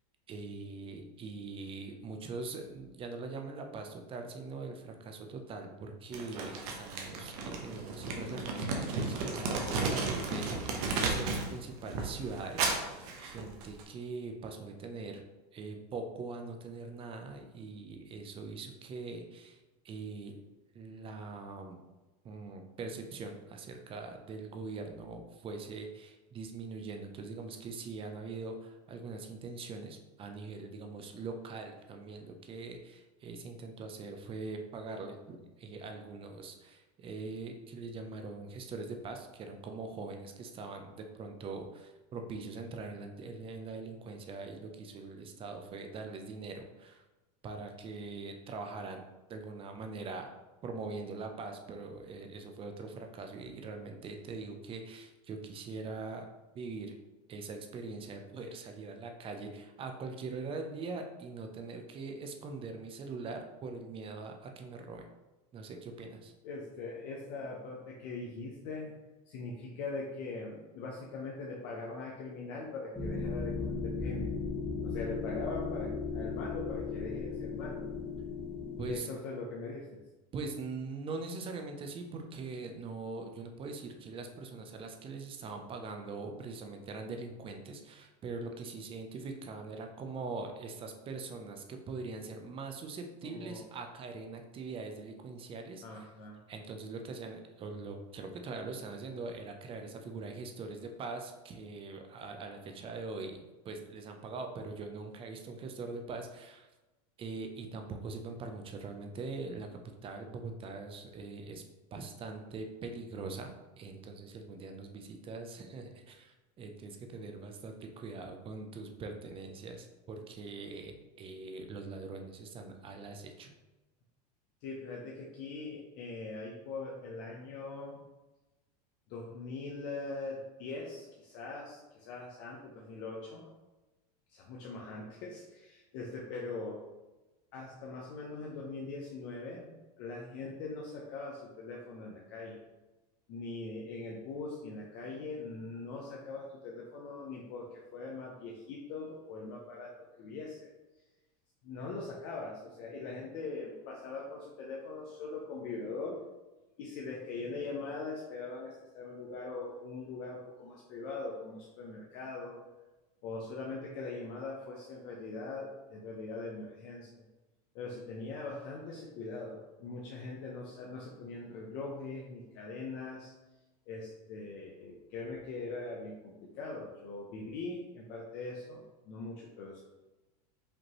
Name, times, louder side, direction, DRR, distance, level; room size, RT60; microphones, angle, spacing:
voice 1, 0.3-15.2 15.5-19.6 19.8-20.4 20.7-21.8 22.2-47.0 47.4-50.3 50.6-56.3 56.5-57.0 57.3-65.0 65.5-66.3 78.8-79.1 80.3-96.1 96.5-106.7 107.2-109.7 110.0-111.6 111.9-123.5, right 3 dB, 25° right, 4 dB, 0.6 m, -42 dB
Crumpling crinkling, 6.1-11.5 11.8-13.8, right 3 dB, 70° right, 0.9 m, -34 dB
voice 2, 66.4-68.9 69.3-74.3 74.8-77.9 78.9-80.0 93.2-93.6 95.8-96.4 124.6-128.0 129.1-133.5 134.3-136.8 137.5-142.6 143.3-150.7 151.6-156.2 156.8-162.6 163.2-167.2 167.7-173.3 173.9-179.8, left 3 dB, 55° left, -2 dB, 0.7 m, -41 dB
sound 1, 72.9-79.0, left 4 dB, 15° left, 0.9 m, -36 dB
5.2 x 2.9 x 2.9 m, 1.1 s
supercardioid pair, 125°, 21 cm